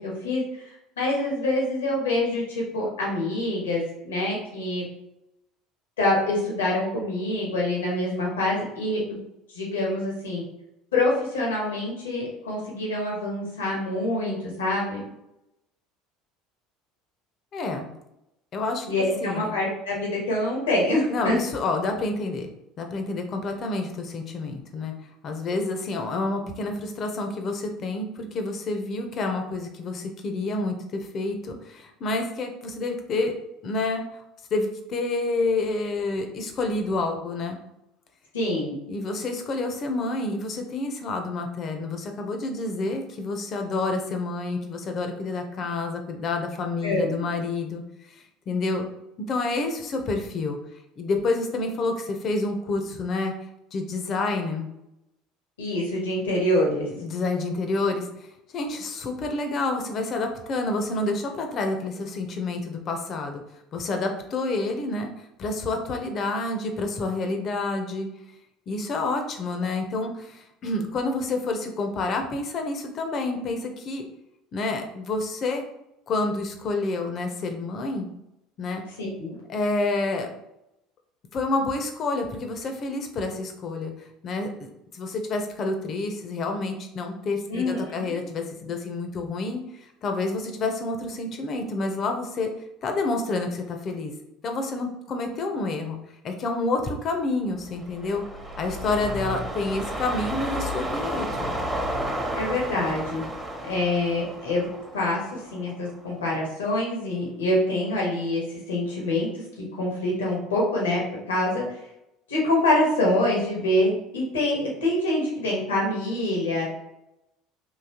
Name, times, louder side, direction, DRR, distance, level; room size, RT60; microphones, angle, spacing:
voice 1, 0.0-4.8 6.0-9.0 9.5-10.4 10.9-15.0 18.9-21.4 38.3-38.7 46.8-47.2 55.6-56.9 79.0-79.4 87.5-88.2 102.3-103.2 103.6-104.7 104.9-109.3 109.6-111.0 111.3-111.6 112.3-116.7, left 1 dB, 90° left, -2 dB, 1.2 m, -25 dB
voice 2, 17.5-17.9 18.5-18.9 19.2-19.5 21.1-22.5 22.8-24.9 25.2-33.3 33.6-34.2 34.5-37.6 38.9-47.8 48.5-48.8 49.3-50.6 51.0-53.3 53.7-54.7 57.0-63.4 63.7-68.1 68.7-74.0 74.5-75.6 76.1-78.1 78.6-78.8 79.5-80.3 81.3-83.9 84.2-92.5 92.8-94.1 94.4-96.0 96.2-98.2 98.6-101.5, left 3 dB, 45° left, 4 dB, 0.7 m, -28 dB
auto car passby slow on snow crunchy, 97.6-106.1 106.4-106.5, equal, 15° right, 1.0 m, -32 dB
3.9 x 2.8 x 2.9 m, 0.86 s
hypercardioid pair, 75°, 0 cm